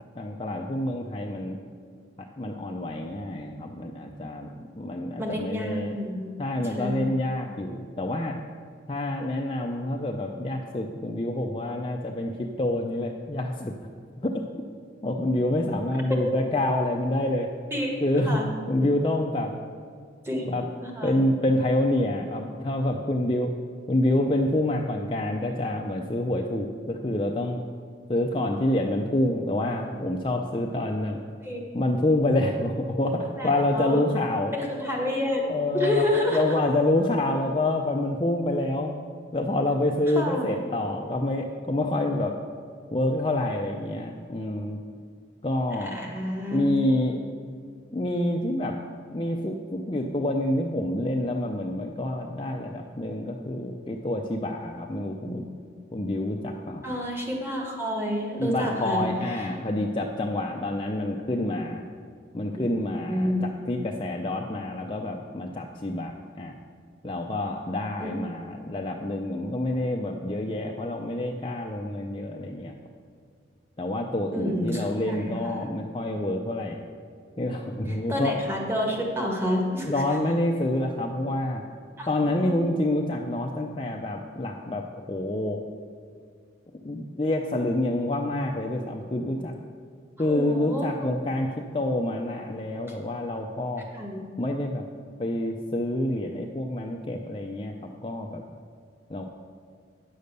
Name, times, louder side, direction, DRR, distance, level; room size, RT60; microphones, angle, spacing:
voice 1, 0.2-1.6 2.4-4.5 4.7-5.9 6.4-8.4 8.9-13.7 14.2-14.3 15.0-17.5 18.0-18.4 18.7-19.6 20.4-20.6 21.0-23.5 23.9-27.6 28.1-31.2 31.7-34.5 35.5-38.9 39.3-42.3 42.9-44.8 45.4-46.0 46.5-47.3 47.9-48.8 49.1-55.4 55.9-56.8 58.4-61.8 62.3-66.5 67.0-72.7 73.8-76.8 77.4-78.3 79.8-81.6 82.1-85.6 86.8-89.5 90.2-91.5 91.7-93.9 94.4-94.8 95.2-97.7 98.0-98.4 99.1-99.3, left 1 dB, 25° left, 1 dB, 0.5 m, -27 dB
voice 2, 5.2-6.3 6.6-7.1 16.1-16.2 17.7-17.9 18.3-18.5 20.2-20.5 20.8-21.2 31.4-31.6 33.2-34.0 34.5-35.4 35.7-36.4 40.0-40.6 45.8-46.9 55.2-55.4 56.8-59.1 59.4-59.5 63.0-63.5 68.0-68.1 74.3-75.6 77.9-79.9 82.0-82.6 90.3-90.9 93.9-94.3, left 1 dB, 15° right, 0 dB, 1.5 m, -29 dB
10.0 x 6.8 x 6.6 m, 2.1 s
head